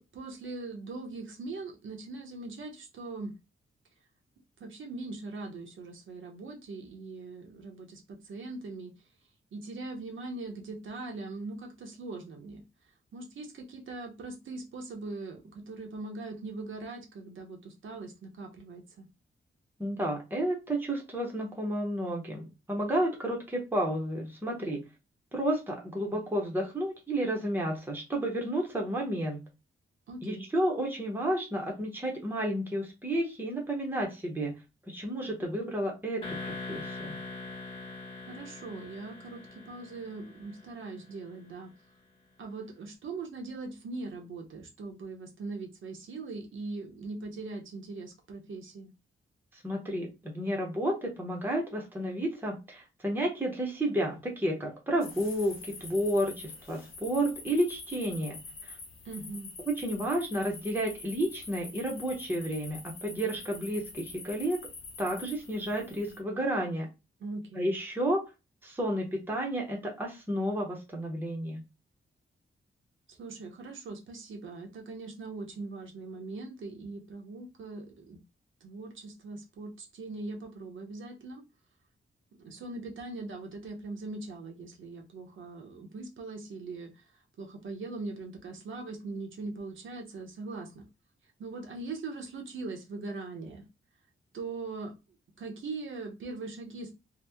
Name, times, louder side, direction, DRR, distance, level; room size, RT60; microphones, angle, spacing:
voice 1, 0.0-3.3 4.6-8.9 9.5-12.6 13.1-19.1 30.1-30.5 38.3-41.7 42.4-48.9 59.0-59.5 67.2-67.7 73.1-78.2 78.6-81.4 82.4-87.0 87.4-90.9 91.4-93.7 94.3-94.9 95.4-96.9, right 3 dB, 70° right, 2 dB, 0.7 m, -41 dB
voice 2, 19.8-24.8 25.3-29.5 30.2-34.5 34.9-37.2 49.6-58.8 59.7-64.6 65.0-66.9 67.5-68.2 68.6-71.6, right 1 dB, 10° right, -1 dB, 0.7 m, -31 dB
sound 1, 36.2-41.1, left 3 dB, 25° left, 0.9 m, -42 dB
sound 2, 55.0-66.2, left 4 dB, 70° left, 0.7 m, -46 dB
2.8 x 2.0 x 3.4 m, 0.26 s
wide cardioid pair, 175°, 21 cm